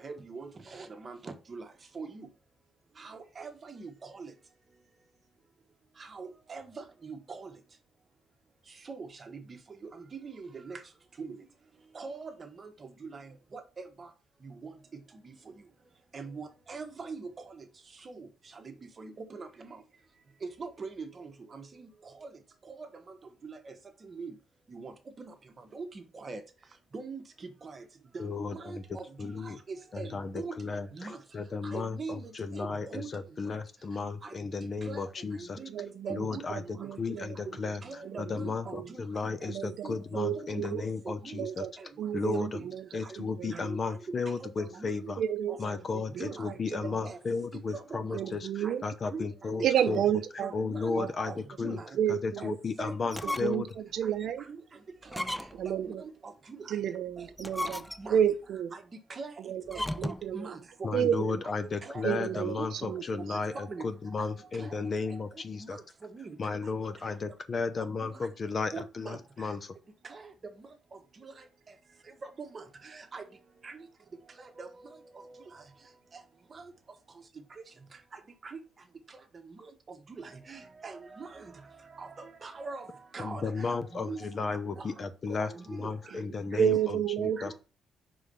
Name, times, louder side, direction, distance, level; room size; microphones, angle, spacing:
voice 1, 0.0-1.6 1.9-2.3 3.0-4.3 6.1-7.5 8.9-9.4 10.2-10.8 11.2-11.4 11.9-12.7 13.0-13.3 13.5-14.1 14.4-14.7 15.2-15.3 16.1-17.3 18.1-18.3 19.0-19.8 20.4-21.9 22.2-22.3 22.7-22.9 23.4-23.7 24.1-24.3 24.7-24.9 25.2-25.3 25.7-25.9 26.1-26.4 26.9-27.2 27.6-27.8 28.1-28.2 28.5-30.1 30.3-30.5 30.9-31.2 31.7-33.1 34.9-35.0 35.4-36.5 36.8-36.9 37.8-39.0 39.8-40.0 40.3-40.7 41.0-41.4 41.8-41.9 42.3-42.7 43.7-43.8 44.4-45.1 45.5-45.6 46.2-46.5 47.0-47.2 47.5-48.2 48.6-48.7 49.1-49.3 49.6-50.0 50.4-52.0 52.4-52.5 52.8-52.9 53.2-53.5 54.5-54.6 55.1-55.2 55.7-56.6 58.0-58.2 58.7-58.8 59.1-59.3 59.7-60.6 60.9-61.1 61.8-62.0 62.6-63.0 63.3-63.9 64.2-64.3 64.6-64.7 65.6-65.8 66.1-66.4 68.0-68.2 68.7-69.2 70.1-70.2 71.2-71.3 72.4-73.2 73.6-73.8 74.6-74.9 75.1-75.4 76.5-76.6 78.4-78.6 80.1-81.4 82.0-82.9 83.1-83.8 84.1-84.2 84.8-84.9 85.3-85.9 86.5-86.7 87.4-87.5, right 4 dB, 35° right, 1.1 m, -42 dB
voice 2, 28.2-28.8 29.2-29.6 29.9-30.9 31.3-35.6 36.1-36.6 37.0-37.8 38.2-41.7 42.1-42.6 42.9-45.2 45.6-50.0 50.5-51.3 51.6-51.8 52.1-53.7 60.8-65.8 66.4-69.7 83.2-87.5, left 4 dB, 40° left, 0.7 m, -34 dB
voice 3, 35.6-37.6 38.0-38.9 39.5-40.8 41.3-41.7 42.0-43.7 45.2-47.1 48.1-48.8 49.6-50.5 50.9-51.1 51.9-52.6 53.2-54.4 55.6-56.0 56.7-57.9 58.1-58.7 59.4-60.5 60.9-61.4 62.0-63.4 86.3-87.5, right 9 dB, 70° right, 0.6 m, -32 dB
sound 1, 53.0-53.7 54.2-54.3 55.1-55.8 57.2-58.3 59.7-60.3, left 1 dB, 5° left, 0.4 m, -36 dB
4.9 x 3.9 x 5.3 m
cardioid pair, 90°, 0 cm